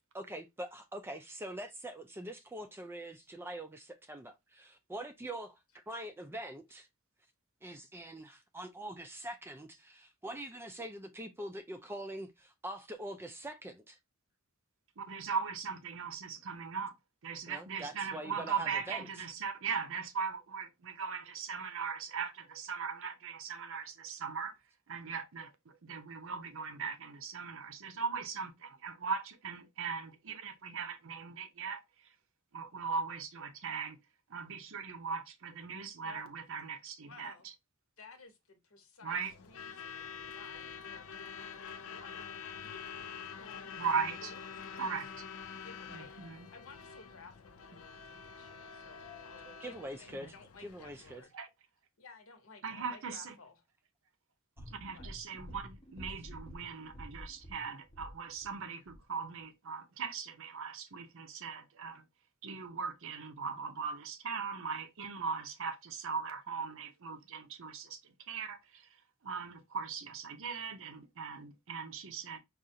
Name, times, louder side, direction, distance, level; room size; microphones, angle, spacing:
voice 1, 0.1-5.6 5.9-6.9 7.6-14.0 17.5-19.0 49.4-50.3 50.6-51.2 54.6-54.7, right 1 dB, 10° right, 0.4 m, -44 dB
voice 2, 15.0-16.9 17.2-24.5 24.9-32.1 32.5-34.0 34.3-37.3 39.0-39.3 43.8-44.3 44.8-45.1 45.9-46.5 50.1-50.3 51.3-51.5 52.6-53.3 54.7-62.1 62.4-72.4, right 5 dB, 65° right, 0.7 m, -39 dB
voice 3, 37.1-37.5 38.0-42.8 43.4-45.0 45.6-51.3 52.0-53.6 54.9-55.1, left 4 dB, 70° left, 1.0 m, -56 dB
Truck / Alarm, 39.3-51.2, left 7 dB, 90° left, 0.4 m, -47 dB
sound 1, 54.6-58.6 58.9-59.0, equal, 25° left, 0.7 m, -49 dB
4.9 x 2.4 x 2.7 m
head